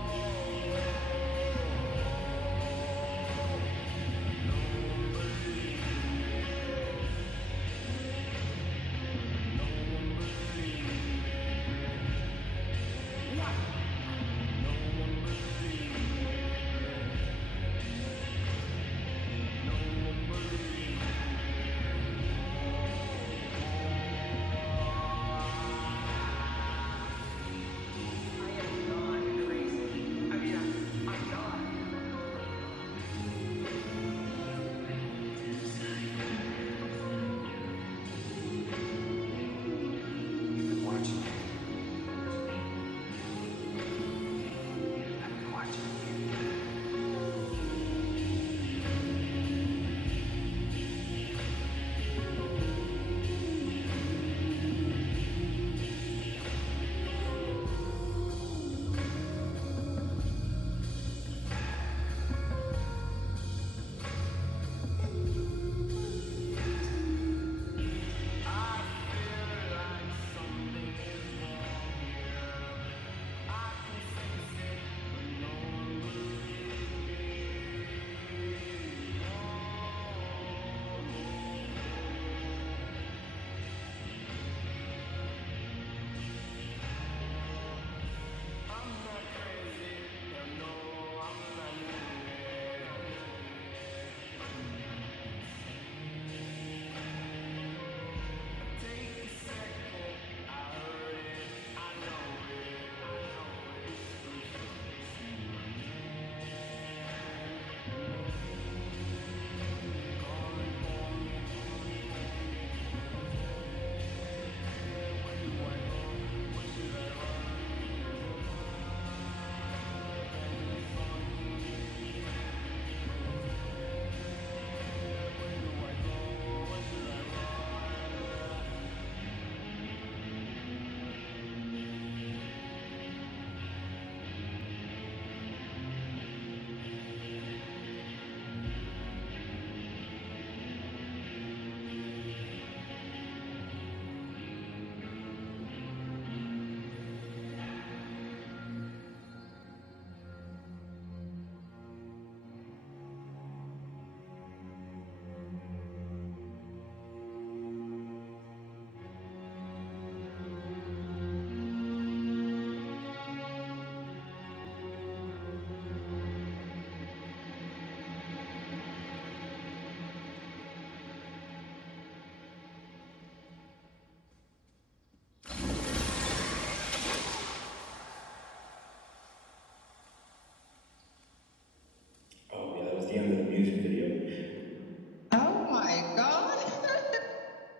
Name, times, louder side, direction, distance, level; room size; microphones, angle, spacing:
voice 1, 0.0-174.2 175.4-182.4 184.4-185.3, equal, 5° left, 2.4 m, -37 dB
voice 2, 182.5-184.5, equal, 45° right, 7.4 m, -31 dB
voice 3, 185.3-187.2, left 2 dB, 90° left, 2.5 m, -28 dB
26.5 x 25.5 x 7.9 m
head